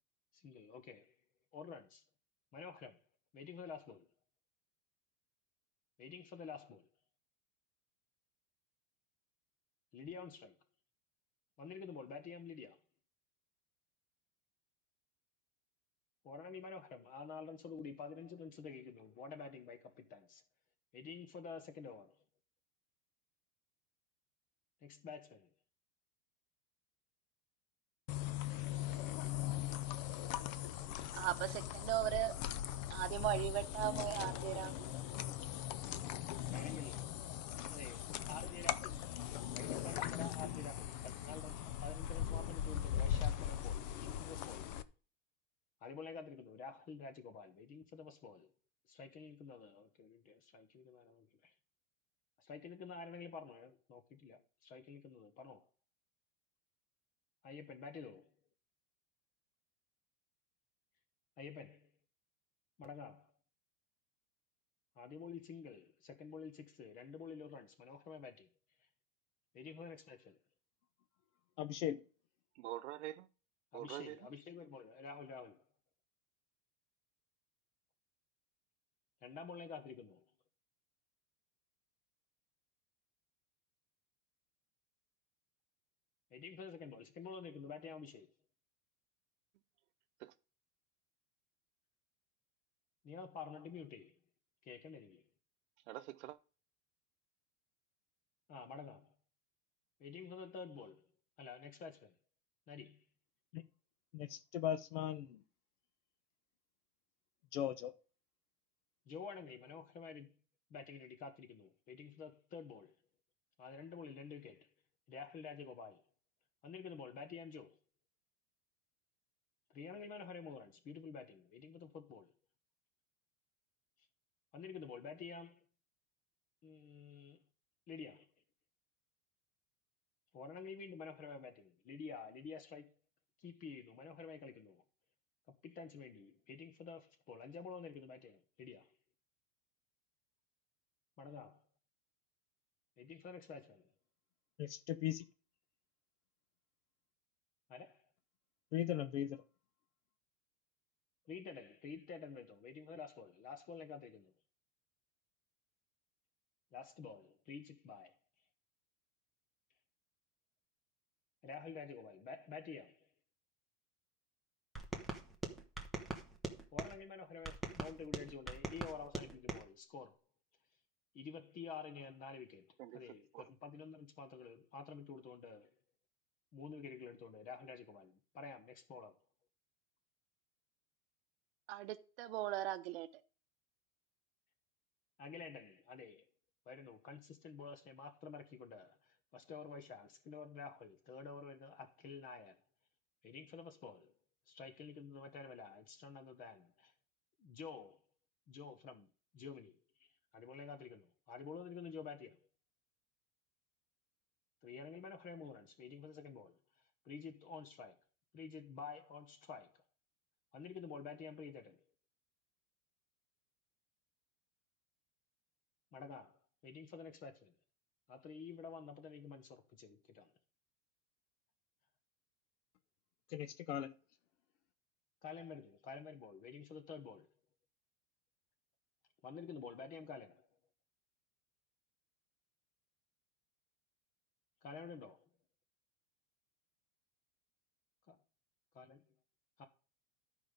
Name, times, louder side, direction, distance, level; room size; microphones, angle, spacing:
voice 1, 0.3-1.1 1.5-2.0 2.5-3.0 3.3-4.1 6.0-6.9 9.9-10.6 11.6-12.8 16.2-20.4 20.9-22.2 24.8-25.5 36.5-37.1 37.7-39.0 39.5-44.7 45.8-48.5 48.9-51.5 52.4-55.7 57.4-58.3 61.4-61.8 62.8-63.3 65.0-68.5 69.5-70.4 73.7-75.6 79.2-80.3 86.3-88.3 93.0-94.2 94.6-95.2 98.5-99.1 100.0-101.1 101.4-102.1 102.7-103.0 109.1-110.4 110.7-112.9 113.6-114.7 115.1-116.0 116.6-117.7 119.7-122.3 124.5-125.6 126.6-127.4 127.9-128.3 130.3-132.9 133.4-134.8 135.6-138.9 141.2-141.6 143.0-143.9 147.7-148.0 151.3-154.3 156.7-158.2 161.4-163.1 166.7-170.2 171.1-175.7 176.5-179.2 185.2-186.2 186.7-192.6 193.2-194.1 194.5-196.9 197.4-198.0 198.5-199.1 199.3-202.4 204.6-206.6 207.0-208.0 208.3-209.8 210.5-211.8 215.9-216.4 216.6-217.5 218.1-220.3 225.2-227.3 229.2-230.5 234.6-235.2 238.1-238.2 238.7-239.0 239.6-239.7, left 5 dB, 25° left, 1.0 m, -50 dB
sound 1, 28.1-44.8, left 11 dB, 40° left, 0.4 m, -40 dB
voice 2, 31.1-32.3 32.9-34.8 181.7-183.1, right 15 dB, 60° right, 0.8 m, -38 dB
voice 3, 71.6-72.0 103.5-103.6 104.1-105.4 107.5-107.9 144.6-145.3 148.7-149.4 223.3-223.9, left 11 dB, 80° left, 0.9 m, -38 dB
voice 4, 72.5-73.3 73.7-74.3 90.2-90.3 95.9-96.4 172.8-173.5, right 15 dB, 90° right, 0.8 m, -46 dB
sound 2, 164.8-166.9 167.4-169.6, right 2 dB, ahead, 0.7 m, -43 dB
12.0 x 5.0 x 5.2 m
supercardioid pair, 175°, 34 cm